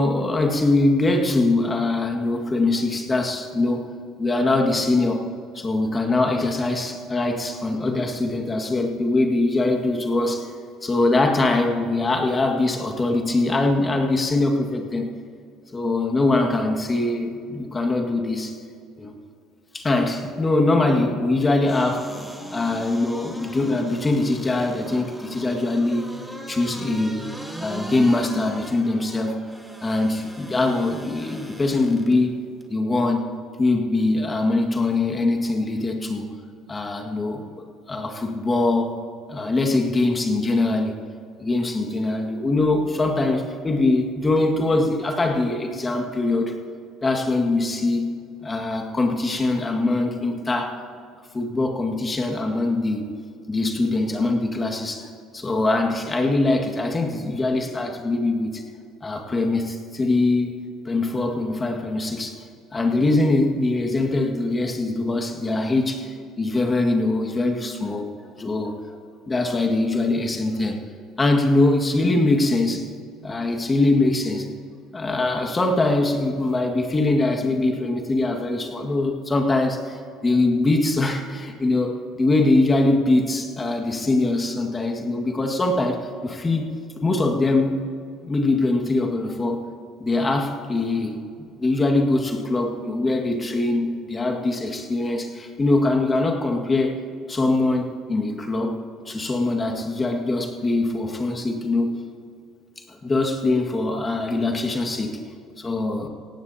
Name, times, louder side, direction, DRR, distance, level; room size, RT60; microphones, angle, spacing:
voice 1, 0.0-3.9 4.2-5.3 5.5-10.5 10.8-15.1 15.7-18.6 19.0-19.1 19.7-22.1 22.5-26.2 26.5-27.2 27.6-29.5 29.8-32.4 32.7-33.3 33.6-36.2 36.7-39.0 39.3-40.9 41.4-46.5 47.0-48.2 48.4-50.8 51.3-53.1 53.5-58.6 59.0-62.4 62.7-68.1 68.4-68.8 69.3-70.8 71.2-72.9 73.2-74.5 74.9-80.0 80.2-87.8 88.2-89.7 90.0-97.0 97.3-98.8 99.0-102.0 102.9-105.2 105.6-106.1, left 2 dB, 25° left, 3 dB, 1.8 m, -22 dB
sound 1, 21.6-32.1 32.6-32.7, right 1 dB, 5° right, 2.3 m, -39 dB
17.0 x 16.5 x 2.9 m, 2.3 s
supercardioid pair, 85°, 0 cm